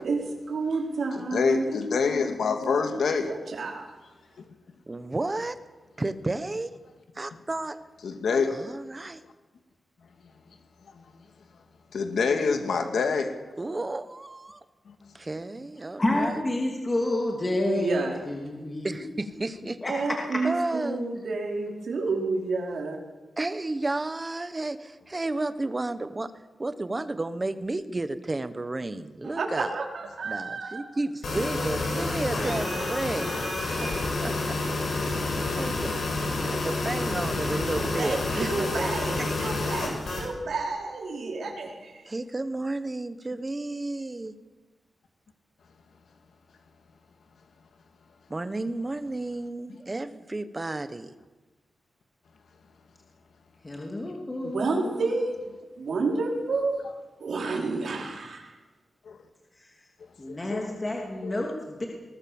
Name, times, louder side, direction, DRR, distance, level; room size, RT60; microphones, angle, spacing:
voice 1, 0.0-1.7 3.2-3.9 17.6-18.2 19.9-23.0 29.2-30.9 32.4-34.1 37.7-38.1 38.5-42.0 54.4-55.3 55.8-56.8 57.2-58.5, right 3 dB, 65° right, 0 dB, 4.6 m, -30 dB
voice 2, 1.3-3.3 8.0-8.6 11.9-13.3 14.9-15.0 59.1-59.2 60.3-60.7 61.2-61.4, left 5 dB, 90° left, 5 dB, 2.2 m, -26 dB
voice 3, 4.9-5.6 6.0-6.7 7.2-7.8 8.5-9.2 13.6-14.6 15.1-16.4 18.8-19.8 20.4-21.0 23.4-26.3 26.6-29.8 30.2-33.4 34.2-34.6 35.1-35.9 36.5-39.3 42.1-44.3 48.3-51.1, right 2 dB, 20° right, 11 dB, 1.1 m, -32 dB
voice 4, 16.0-19.0 19.8-19.9 53.6-55.1 59.6-59.7 60.2-61.9, left 2 dB, 20° left, 0 dB, 2.8 m, -29 dB
sound 1, 31.2-40.3, left 2 dB, 60° left, 6.3 m, -29 dB
20.5 x 19.5 x 7.2 m, 1.2 s
wide cardioid pair, 165°, 0 cm